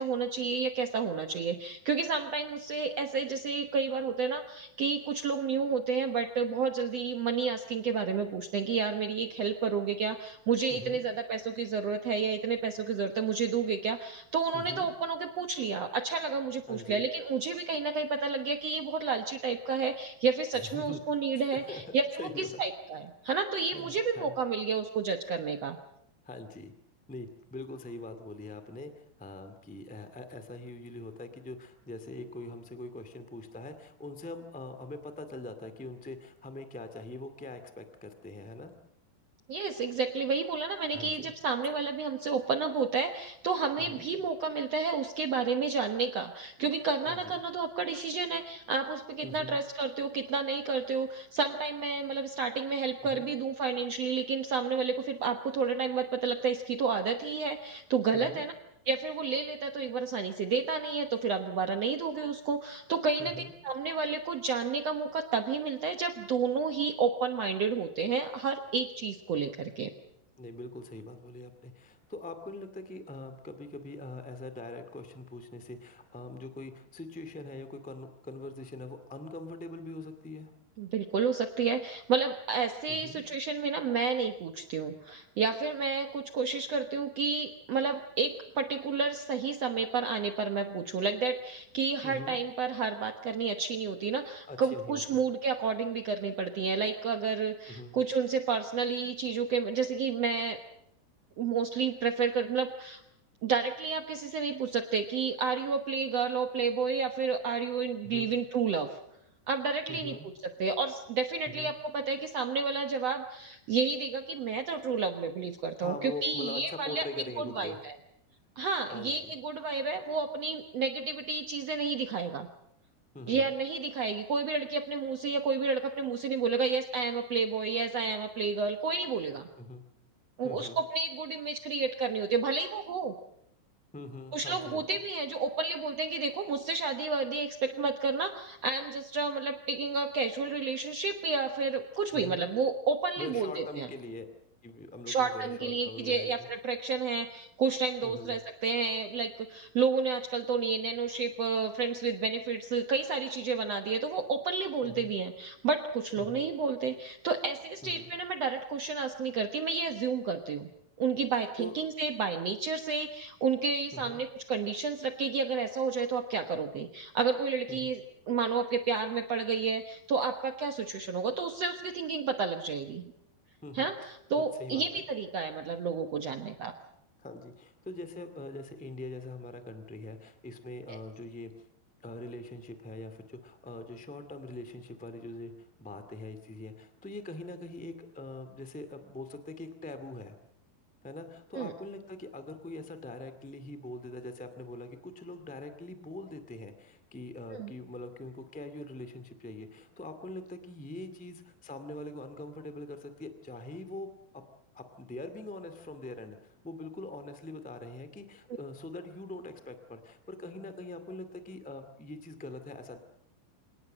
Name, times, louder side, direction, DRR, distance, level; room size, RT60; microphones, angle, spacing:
voice 1, 0.0-22.3 22.6-25.8 39.5-58.5 58.9-63.4 63.6-69.9 80.8-100.6 101.4-103.0 103.4-109.0 109.5-110.2 110.4-117.1 117.4-117.9 118.6-122.5 123.3-129.5 130.4-133.1 134.3-143.9 145.1-160.7 161.0-173.1 173.7-176.7 180.9-181.0 191.5-191.7 197.5-197.7, right 5 dB, 70° right, 6 dB, 1.5 m, -31 dB
voice 2, 10.7-11.0 14.5-14.9 16.7-17.0 20.6-21.8 22.2-22.6 23.7-24.3 26.2-26.7 27.1-38.7 40.9-41.3 43.8-44.1 47.0-47.4 49.2-49.6 53.1-53.3 58.1-58.5 63.2-63.5 70.4-80.5 82.9-83.2 92.0-92.4 94.5-95.0 97.7-98.0 108.0-108.3 109.9-110.3 111.5-111.7 115.8-117.8 118.9-119.3 123.1-123.5 129.6-129.8 130.4-130.8 133.9-134.8 142.1-142.5 143.2-144.3 144.6-146.5 148.0-148.4 154.8-155.1 156.2-156.4 157.8-158.1 161.6-161.7 163.9-164.2 167.7-167.9 173.6-173.9 174.4-174.8 177.2-181.5 182.0-190.3 191.0-204.4 204.7-213.0, left 2 dB, 5° left, 8 dB, 0.9 m, -43 dB
27.0 x 18.5 x 7.6 m, 0.77 s
omnidirectional pair, 4.7 m